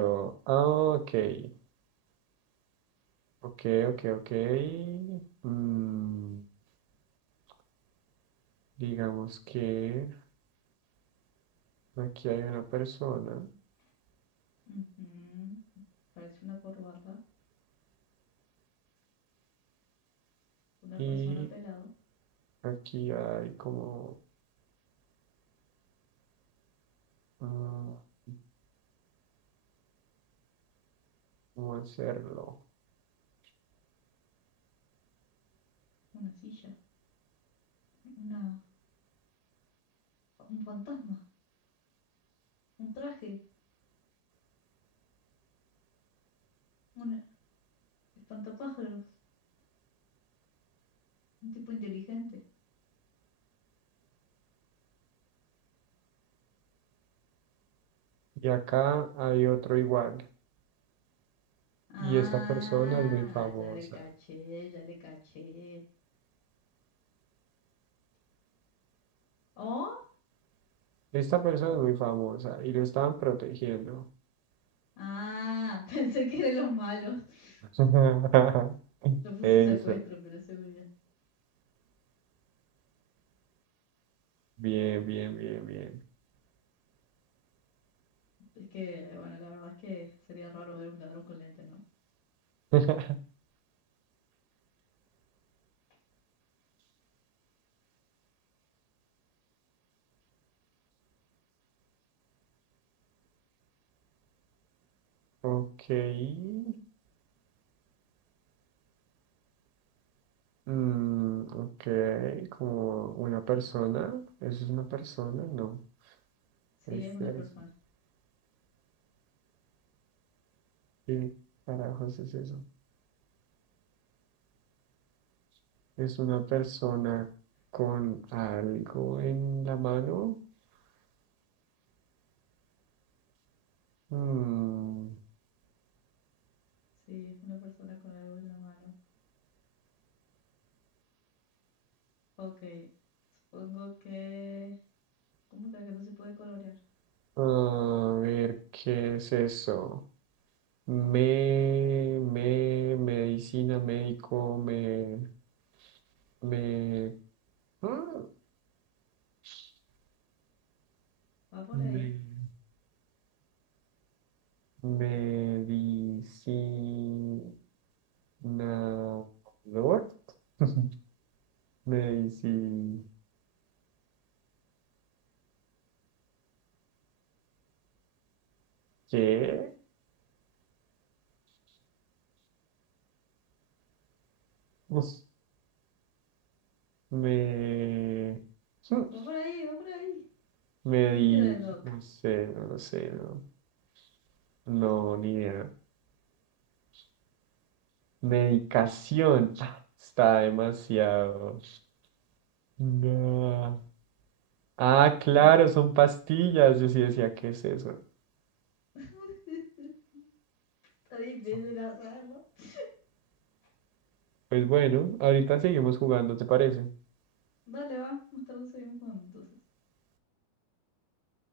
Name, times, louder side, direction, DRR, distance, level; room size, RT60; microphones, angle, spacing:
voice 1, 0.0-1.5 3.6-6.4 8.8-10.1 12.0-13.5 21.0-21.5 22.6-24.1 27.4-27.9 31.6-32.5 58.4-60.2 62.0-63.9 71.1-74.0 77.7-80.0 84.6-86.0 92.7-93.2 105.4-106.8 110.7-115.8 116.9-117.4 121.1-121.3 121.7-122.6 126.0-127.3 127.7-130.4 134.1-135.2 147.4-150.0 150.9-155.3 156.4-157.1 157.8-158.3 159.5-159.7 161.7-162.5 164.8-167.5 168.4-169.2 169.7-170.0 170.6-170.9 171.9-173.0 179.1-179.7 184.9-185.2 187.1-188.4 188.9-189.1 190.9-191.6 191.8-193.4 194.7-195.7 198.2-199.8 200.2-201.8 202.8-203.8 204.8-208.0 214.5-216.9, right 12 dB, 80° right, 7 dB, 3.0 m, -28 dB
voice 2, 14.7-15.6 16.2-17.2 20.8-21.9 36.1-36.6 38.2-38.6 40.5-41.2 42.8-43.4 47.0-47.2 48.3-49.0 51.4-52.3 61.9-65.8 69.6-70.0 75.0-77.6 79.2-80.9 88.6-91.8 116.9-117.7 137.1-138.9 142.4-142.8 143.5-144.7 145.5-146.7 161.5-162.1 189.1-190.2 191.3-191.8 205.4-205.5 208.9-210.3 211.1-212.9 217.7-219.4, left 3 dB, 55° left, -3 dB, 3.3 m, -39 dB
7.0 x 3.7 x 5.7 m, 0.39 s
omnidirectional pair, 5.6 m